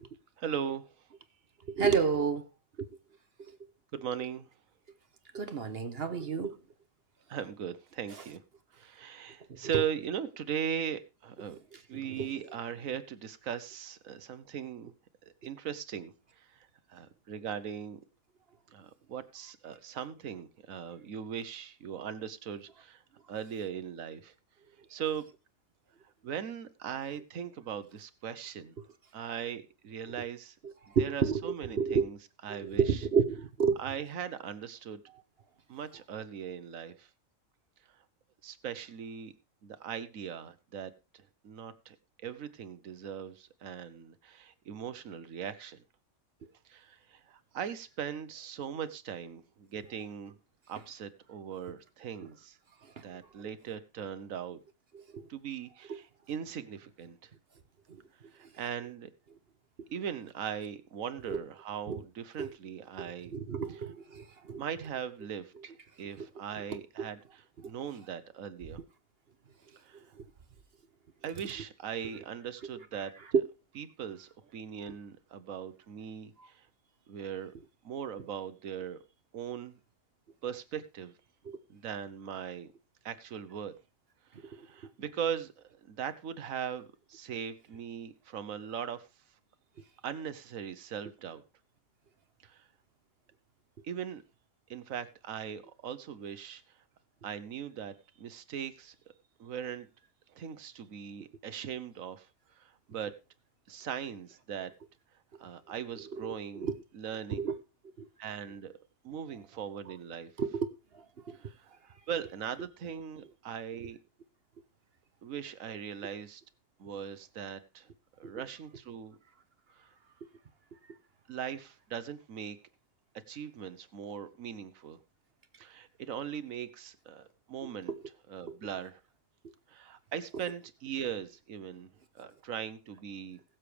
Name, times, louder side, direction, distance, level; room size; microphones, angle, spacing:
voice 1, 0.4-1.1 3.9-4.5 7.3-8.4 8.7-11.6 11.9-14.9 15.4-18.0 18.7-23.0 23.3-24.3 24.9-25.3 26.2-28.7 29.1-30.6 31.0-32.2 32.4-33.0 33.8-35.0 35.7-37.1 38.4-39.3 39.6-42.0 42.2-45.8 46.6-50.3 50.7-52.6 53.0-54.6 55.3-57.3 58.3-59.1 59.9-63.3 63.7-63.8 64.6-68.8 69.8-70.1 71.2-73.1 73.8-76.7 77.1-77.5 77.8-79.0 79.3-79.7 80.4-81.2 81.7-82.7 83.0-83.7 84.3-89.1 90.0-91.4 92.4-92.7 93.8-94.2 94.7-96.6 97.2-98.9 99.4-99.9 100.3-102.3 102.5-103.1 103.7-104.7 105.4-106.7 106.9-107.4 108.2-108.7 109.0-110.3 111.3-114.0 115.2-116.4 116.8-117.9 118.2-119.2 119.8-119.9 121.3-122.6 123.3-125.0 125.6-127.9 128.3-129.0 129.7-131.9 132.1-133.4, right 8 dB, 80° right, 1.4 m, -39 dB
voice 2, 1.7-2.4 2.8-2.9 5.3-6.5 9.5-9.8 11.9-12.3 30.6-32.1 32.5-33.8 54.9-55.3 55.9-56.0 57.9-58.0 59.8-59.9 61.3-61.4 61.9-62.0 62.4-62.5 63.0-64.6 66.2-66.3 66.7-67.1 70.2-70.3 73.3-73.4 81.5-81.6 84.5-84.6 106.2-106.3 106.6-106.8 107.4-107.6 108.0-108.1 110.4-110.7 110.9-111.4 118.2-118.3 127.9-128.0 128.5-128.6, right 6 dB, 50° right, 1.1 m, -31 dB
20.5 x 7.5 x 3.3 m
omnidirectional pair, 1.4 m